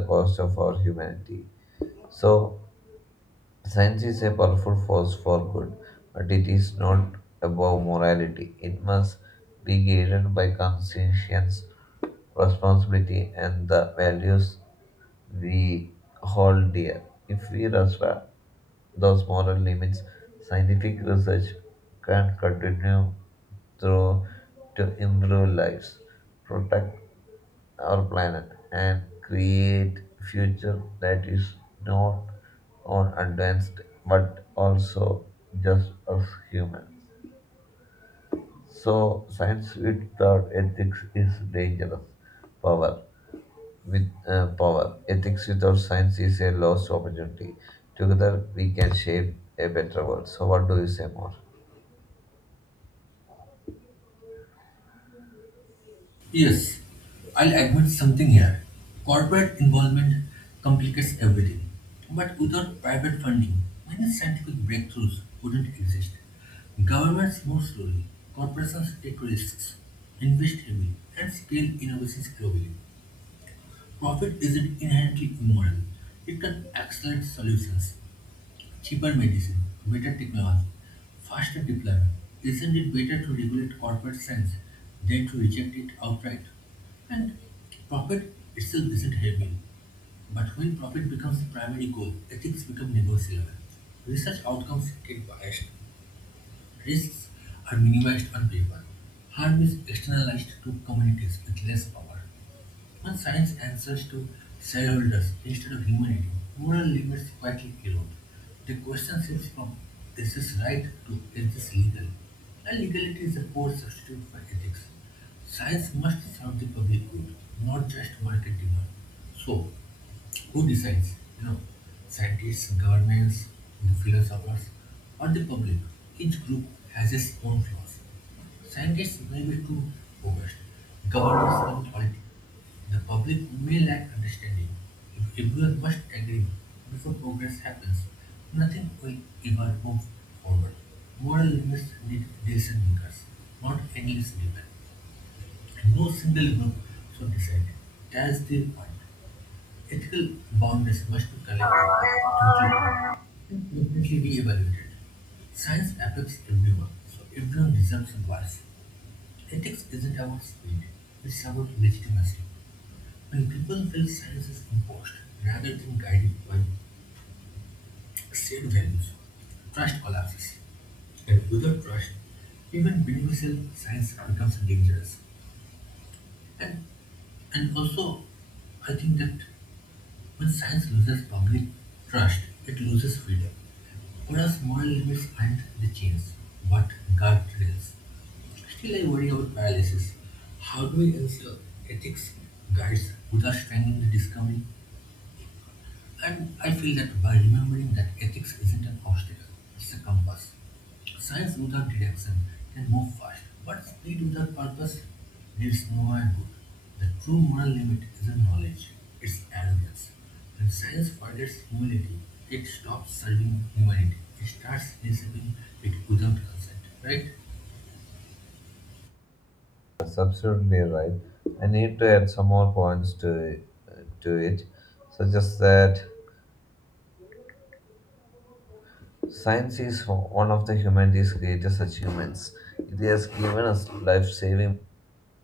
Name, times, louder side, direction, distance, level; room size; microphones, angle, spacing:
voice 1, 0.0-1.4 1.9-3.0 3.6-9.4 9.6-11.7 12.0-14.5 15.3-15.8 16.2-18.2 18.9-21.6 22.0-23.1 23.8-26.1 26.5-27.4 27.8-31.5 31.8-32.4 32.8-33.7 34.0-35.2 35.5-37.0 38.3-42.0 42.3-43.0 43.3-51.4 53.3-53.8 54.2-54.5 55.1-55.5 55.9-56.0 131.1-131.8 151.6-153.1 220.0-221.2 221.6-223.6 223.9-224.6 225.1-226.3 227.2-227.5 228.7-228.8 229.2-234.7, left 1 dB, 15° left, 1.1 m, -24 dB
voice 2, 56.2-61.7 62.0-69.9 70.1-72.8 73.3-86.4 87.0-89.7 90.2-136.5 136.8-151.7 152.4-152.7 153.5-219.1, right 1 dB, 45° left, 3.2 m, -27 dB
9.6 x 7.3 x 6.1 m
head